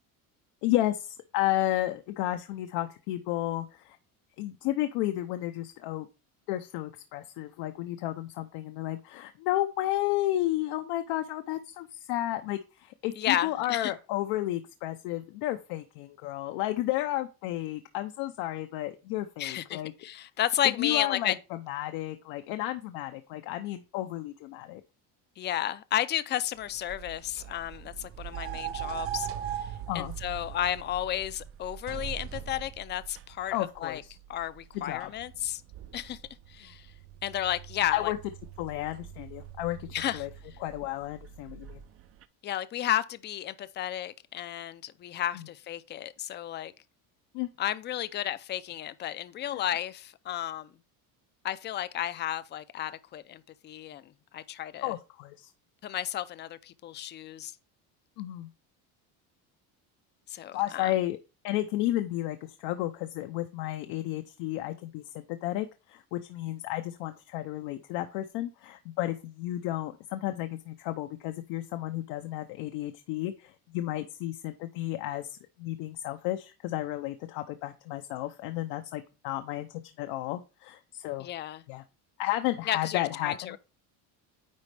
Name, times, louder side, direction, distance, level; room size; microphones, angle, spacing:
voice 1, 0.6-4.0 4.4-6.1 6.5-19.9 20.8-24.8 29.9-30.1 33.5-34.1 34.7-35.1 37.9-38.2 38.6-39.9 40.1-40.3 40.6-41.8 47.3-47.5 49.5-49.6 54.8-55.5 58.2-58.5 60.5-61.2 61.4-79.7 80.0-81.3 81.7-81.8 82.2-83.6, left 15 dB, 85° left, 0.7 m, -32 dB
voice 2, 13.2-13.9 19.4-21.4 25.4-29.3 29.6-29.7 29.9-34.0 34.3-35.6 35.9-36.2 36.5-36.9 37.2-38.1 39.9-40.3 42.4-46.7 47.6-50.7 51.4-54.9 55.8-57.5 60.3-60.9 81.2-81.6 82.7-83.6, left 12 dB, 30° left, 0.4 m, -32 dB
sound 1, 26.5-42.2, right 10 dB, 35° right, 0.4 m, -42 dB
9.5 x 4.2 x 3.3 m
cardioid pair, 145°, 39 cm